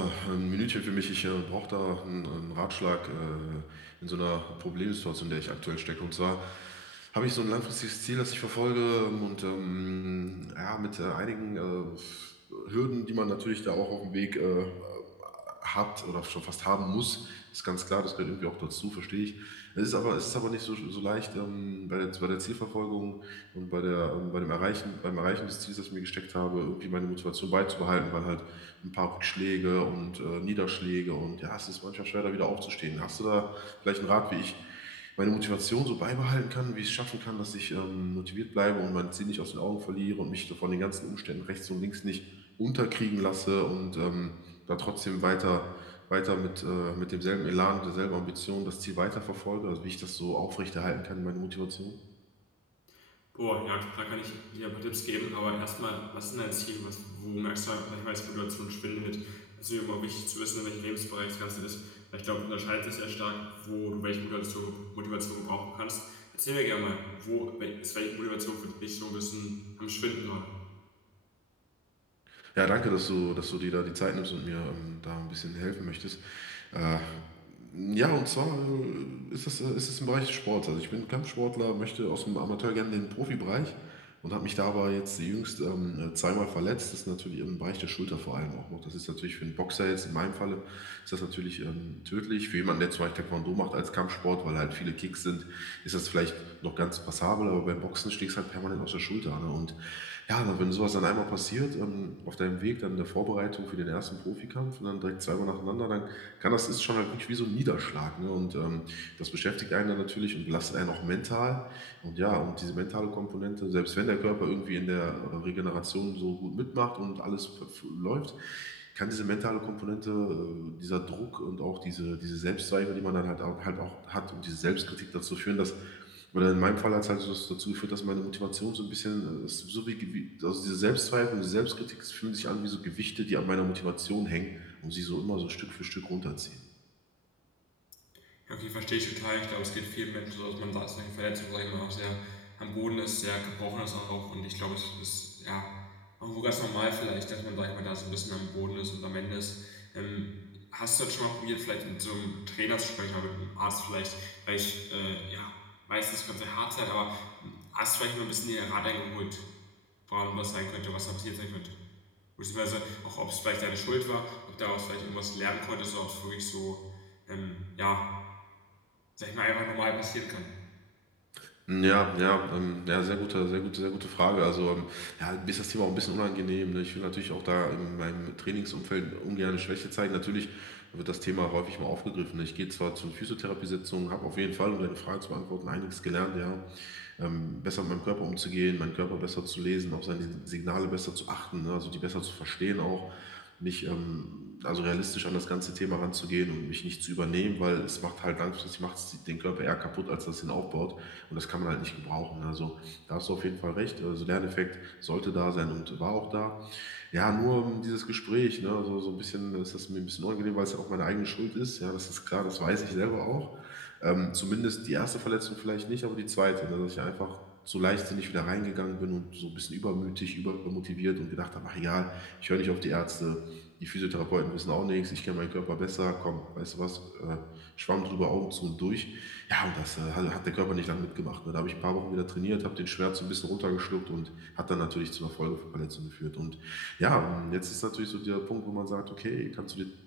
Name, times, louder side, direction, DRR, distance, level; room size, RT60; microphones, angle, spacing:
voice 1, 0.0-15.3 15.6-42.2 42.6-44.3 44.7-51.9 72.3-77.2 77.6-96.3 96.6-136.6 171.3-217.4 217.7-239.8, right 2 dB, 55° right, 7 dB, 0.8 m, -32 dB
voice 2, 52.9-70.5 138.2-145.7 146.2-150.3 150.7-155.5 155.9-159.4 160.1-161.7 162.4-166.8 167.3-168.1 169.2-170.5, left 2 dB, 80° left, 1 dB, 1.6 m, -35 dB
29.0 x 11.5 x 2.7 m, 1.3 s
head